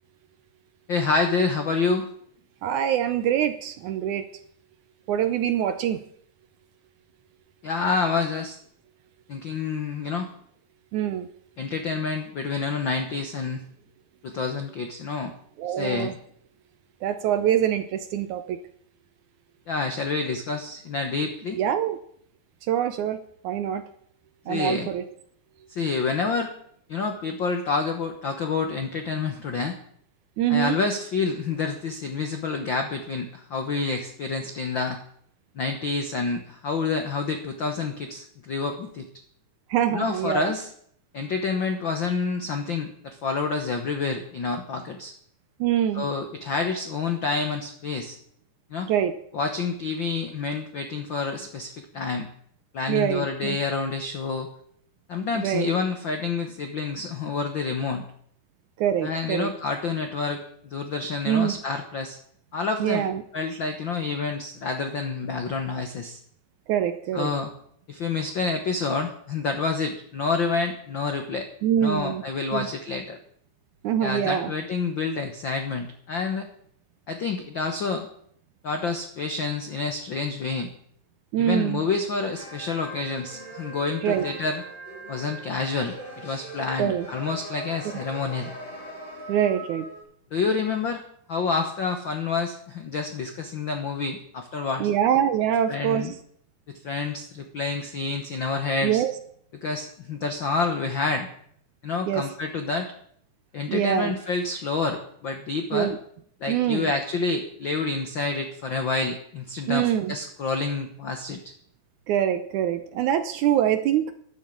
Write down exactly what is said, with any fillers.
Hey, hi there, how are you? Hi, I'm great. I'm great. What have you been watching? Yeah, I was just thinking, you know, Hmm. entertainment between, you know, nineties and two thousand kids, you know, say, Oh, that's always an interesting topic. yeah, shall we discuss in a deeply? Yeah, sure, sure. Why not? I'm all for See, it. see, whenever, you know, people talk about talk about entertainment today, I Mm-hmm. always feel there's this invisible gap between how we experienced in the nineties and how the how the two thousand kids grew up with it. You know, for Yeah. us, entertainment wasn't something that followed us everywhere in our pockets. Hmm. So it had its own time and space. You know, Right. watching T V meant waiting for a specific time, planning your Right. Hmm. day around a show, sometimes Right. even fighting with siblings over the remote. Correct. And you know, Correct. Cartoon Network, Doordarshan, you know, Hmm. Star Plus, all of them Yeah. felt like, you know, events rather than background noises. Correct. Correct. So if you missed an episode, that was it. No rewind, no replay. No, Hmm. I will watch it later. Uh-huh, Yeah, that yeah. waiting built excitement. And I think it also taught us patience in a strange way. Even Hmm. movies were special occasions. Going to Right. theater wasn't casual, it was planned, Correct. almost like a ceremonial. Right. Right. Do you remember how after fun was just discussing the movie afterwards Yeah. with Yeah. Of friend course. with friends, replaying scenes in our heads Yes. because that's all we had. You know, Yes. compared to that, Yeah. entertainment felt slower but deeper, Right. like you Hmm. actually lived inside it for a while instead of Hmm. just scrolling past it. Correct, correct. And that's true. I think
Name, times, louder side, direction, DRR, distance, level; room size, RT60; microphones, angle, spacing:
voice 1, 0.9-2.1 7.6-8.6 9.3-10.3 11.6-13.6 14.2-15.3 15.7-16.1 19.7-21.6 24.5-24.9 25.7-26.5 26.9-29.8 30.5-35.0 35.5-39.1 39.9-40.7 41.1-45.1 45.9-48.2 48.7-48.9 49.3-52.3 52.7-54.5 55.1-58.0 59.0-62.2 62.5-63.1 63.3-66.2 67.1-67.5 67.9-71.5 71.8-73.2 74.0-76.5 77.1-78.1 78.6-80.7 81.4-84.6 85.1-88.5 90.3-91.0 91.3-94.9 95.7-96.1 96.7-99.0 99.5-101.3 101.8-102.9 103.5-105.9 106.4-111.4, left 4 dB, 85° left, 6 dB, 1.0 m, -28 dB
voice 2, 2.6-4.3 5.1-6.0 10.9-11.3 15.6-16.1 17.0-18.6 21.6-22.0 22.7-23.2 23.4-23.8 24.5-25.0 30.4-30.8 39.7-40.5 45.6-46.1 48.9-49.1 52.9-53.6 55.4-55.7 58.8-59.5 61.3-61.5 62.8-63.2 66.7-67.3 71.6-72.2 72.5-72.7 73.8-74.5 81.3-81.8 84.0-84.3 86.8-87.1 89.3-89.9 94.8-96.2 98.8-99.1 102.1-102.3 103.7-104.1 105.7-106.0 106.5-106.9 109.7-110.2 112.1-114.1, right 10 dB, 75° right, 10 dB, 1.9 m, -24 dB
sound 1, 82.3-90.0, right 1 dB, 10° left, 6.3 m, -41 dB
11.5 x 10.5 x 8.4 m, 0.66 s
omnidirectional pair, 4.1 m